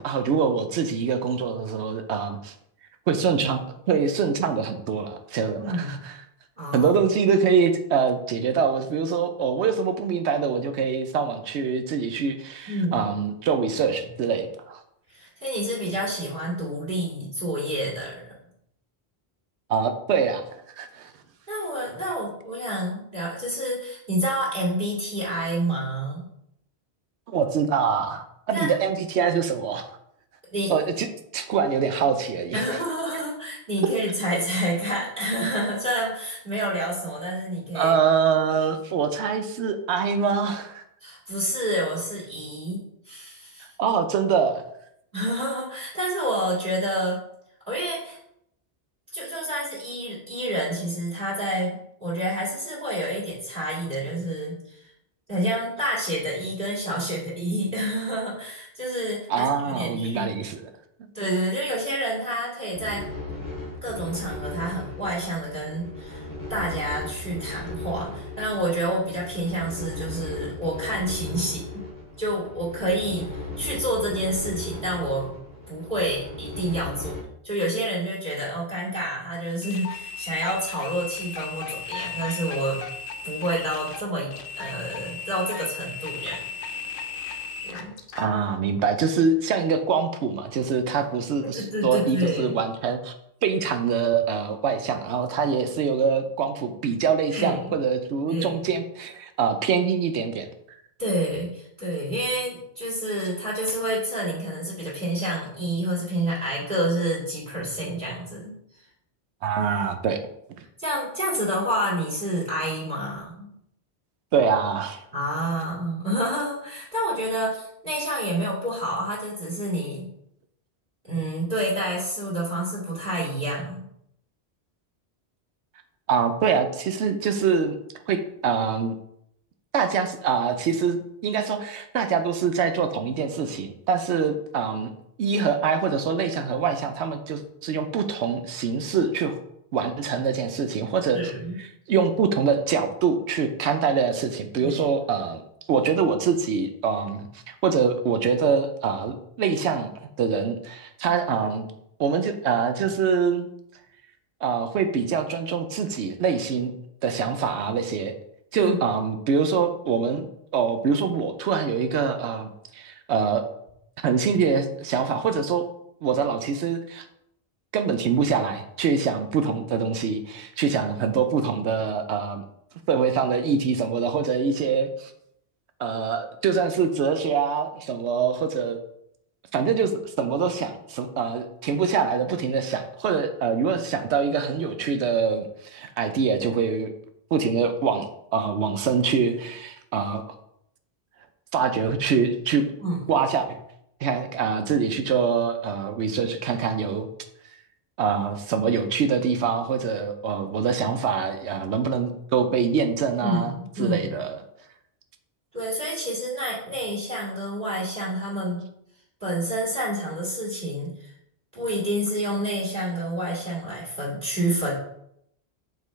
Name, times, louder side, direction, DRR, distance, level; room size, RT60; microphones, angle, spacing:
voice 1, 0.0-2.5 3.1-6.2 6.7-14.8 19.7-21.1 27.3-29.9 30.7-31.1 31.3-32.6 33.1-33.2 33.8-33.9 37.7-40.8 43.8-44.6 59.3-60.7 88.1-93.1 93.4-100.8 109.4-110.2 114.3-115.0 126.1-127.8 128.1-129.0 129.7-134.9 135.2-139.4 139.7-141.3 141.6-145.4 145.7-149.9 150.2-151.7 152.0-153.5 154.4-156.7 157.0-158.1 158.5-160.3 160.5-163.4 164.0-165.7 166.0-167.0 167.7-172.4 172.9-175.1 175.8-178.8 179.5-186.9 187.3-190.2 191.5-192.7 193.1-193.6 194.0-197.1 198.0-203.5 203.8-204.4, right 6 dB, 90° right, 8 dB, 0.9 m, -24 dB
voice 2, 5.6-5.9 6.6-6.9 12.7-13.1 15.1-18.3 21.5-26.3 28.5-28.7 30.5-30.7 32.5-37.9 41.0-43.7 45.1-47.2 47.7-48.2 49.1-54.9 55.3-60.3 61.1-63.1 63.8-71.7 72.2-73.3 73.6-75.3 75.7-77.2 77.4-82.8 83.2-84.3 84.6-86.4 87.6-87.9 91.5-92.6 97.3-97.7 98.3-98.5 101.0-108.8 110.8-113.5 115.1-120.1 121.1-123.8 141.1-141.6 144.6-144.8 158.5-158.7 192.8-193.0 203.2-204.0 205.5-208.7 209.2-211.1 211.5-214.8, right 1 dB, 50° right, -5 dB, 2.2 m, -28 dB
sound 1, 62.7-77.2, left 2 dB, 15° left, 2.1 m, -37 dB
sound 2, 79.6-88.3, left 6 dB, 60° left, 0.8 m, -36 dB
7.4 x 5.4 x 3.1 m, 0.75 s
omnidirectional pair, 1.1 m